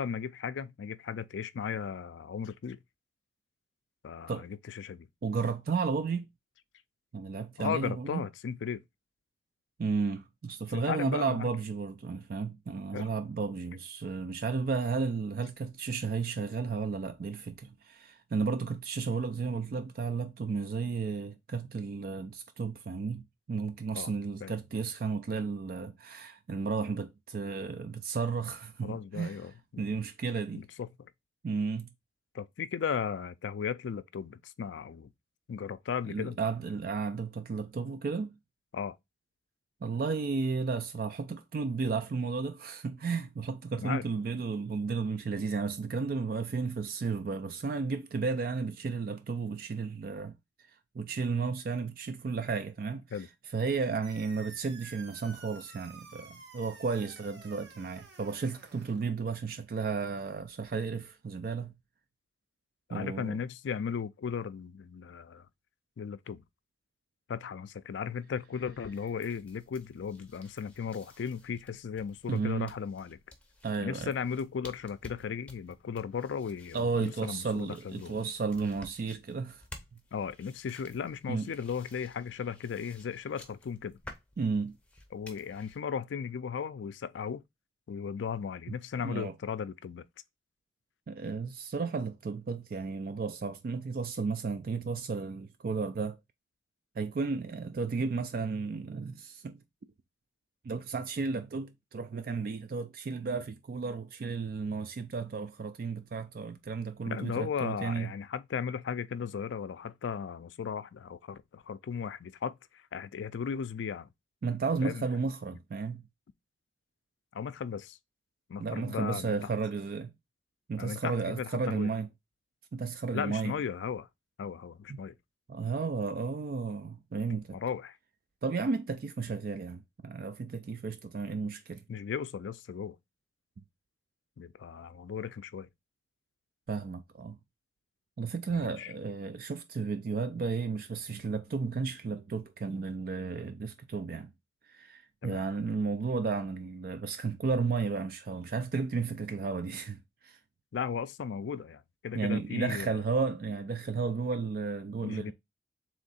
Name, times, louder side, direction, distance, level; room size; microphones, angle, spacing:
voice 1, 0.0-2.8 4.0-5.1 7.6-8.8 10.7-11.5 12.9-13.1 23.9-24.1 24.4-24.5 28.8-30.0 30.5-31.1 32.3-35.1 35.5-36.4 38.7-39.0 43.8-44.1 53.1-53.3 62.9-65.5 66.0-66.4 67.3-73.2 73.8-78.2 80.1-84.0 85.1-87.4 87.9-90.0 107.0-114.1 114.8-115.0 117.3-118.0 118.5-119.5 120.8-121.9 123.1-124.1 124.4-125.2 127.5-128.0 131.9-133.0 134.4-135.7 138.5-138.9 145.2-145.4 150.7-153.0 155.0-155.3, left 7 dB, 80° left, 0.4 m, -36 dB
voice 2, 5.2-6.3 7.1-8.2 9.8-23.2 23.5-29.4 29.8-30.6 31.4-31.9 36.1-38.3 39.8-50.4 51.0-53.0 53.5-61.7 62.9-63.4 72.3-72.7 73.6-74.1 76.7-79.6 81.3-81.5 84.4-84.7 89.0-89.3 91.1-96.2 97.0-99.6 100.6-108.1 114.4-116.0 118.6-120.1 120.7-122.1 122.7-123.5 124.9-125.0 125.5-127.6 128.4-131.8 136.7-137.4 138.2-144.3 144.7-150.4 152.1-155.3, right 4 dB, 50° right, 0.3 m, -33 dB
sound 1, 54.0-59.0, right 4 dB, 75° right, 1.4 m, -52 dB
sound 2, 68.9-85.8, left 2 dB, 5° left, 0.6 m, -54 dB
3.6 x 3.1 x 4.0 m
head